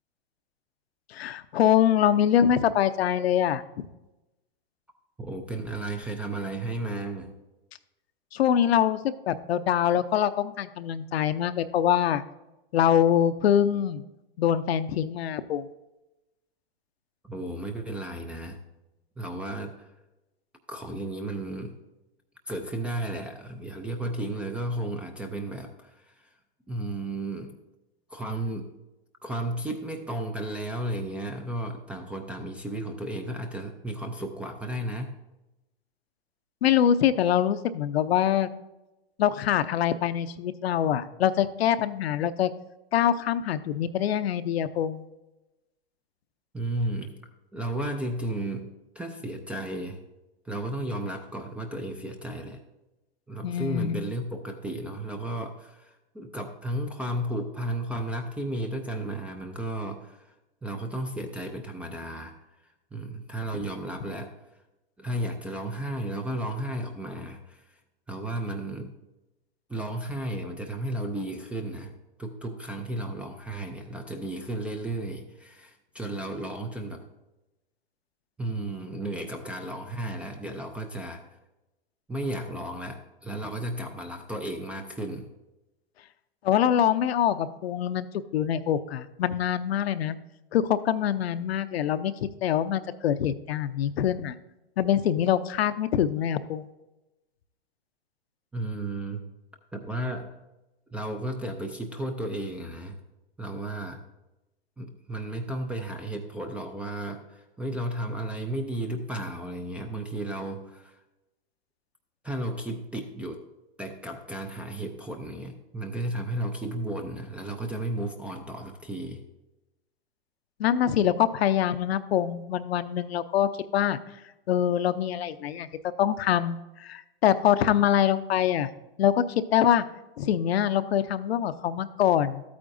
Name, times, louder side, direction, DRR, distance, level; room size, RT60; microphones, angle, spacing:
voice 1, 1.1-3.6 8.3-9.0 9.3-12.2 12.7-14.0 14.4-15.7 36.6-38.5 39.2-42.5 42.9-45.0 53.4-54.0 86.4-88.1 88.3-90.2 90.5-92.1 92.4-94.3 94.8-96.7 120.6-124.0 124.5-125.7 126.0-128.7 129.0-129.8 130.2-132.4, left 10 dB, 75° left, 12 dB, 0.7 m, -24 dB
voice 2, 5.2-7.3 17.2-18.6 19.2-19.9 20.7-21.7 22.5-26.3 26.7-27.6 28.1-28.7 29.2-35.1 46.5-47.1 47.5-48.7 49.0-50.0 50.4-52.6 53.3-60.3 60.6-62.3 62.9-64.3 65.0-67.7 68.1-68.9 69.7-71.9 72.2-77.0 78.4-81.2 82.1-85.3 98.5-99.2 99.7-100.4 100.9-103.0 103.4-104.0 104.8-111.0 112.2-113.4 113.8-119.2, right 1 dB, 5° right, 4 dB, 0.3 m, -33 dB
13.0 x 8.6 x 2.6 m, 0.99 s
hypercardioid pair, 130°, 31 cm